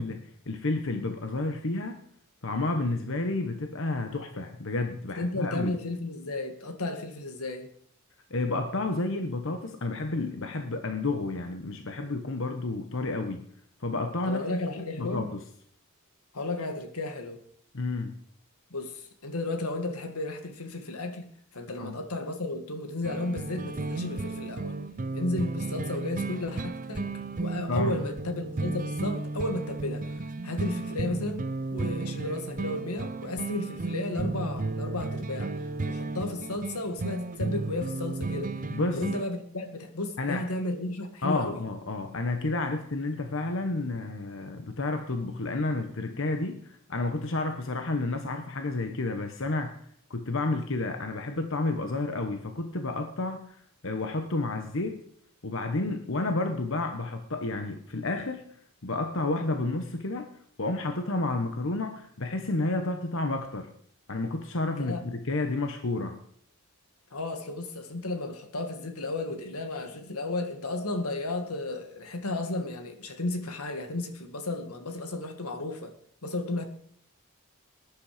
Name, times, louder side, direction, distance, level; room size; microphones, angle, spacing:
voice 1, 0.0-2.0 2.4-5.8 8.3-13.5 13.8-14.5 15.0-15.4 17.7-18.1 21.8-22.0 27.7-28.0 38.7-39.0 40.2-40.4 41.2-49.8 50.1-55.0 55.4-58.5 58.8-60.3 60.6-63.7 64.1-66.2, left 2 dB, 60° left, 1.1 m, -30 dB
voice 2, 5.2-7.7 14.3-15.3 16.3-17.4 18.7-24.8 25.1-38.6 38.9-41.6 64.8-65.0 67.1-76.0 76.2-76.6, left 2 dB, 85° left, 2.0 m, -33 dB
sound 1, 23.0-39.2, right 3 dB, 35° right, 0.5 m, -33 dB
19.5 x 10.0 x 5.0 m
head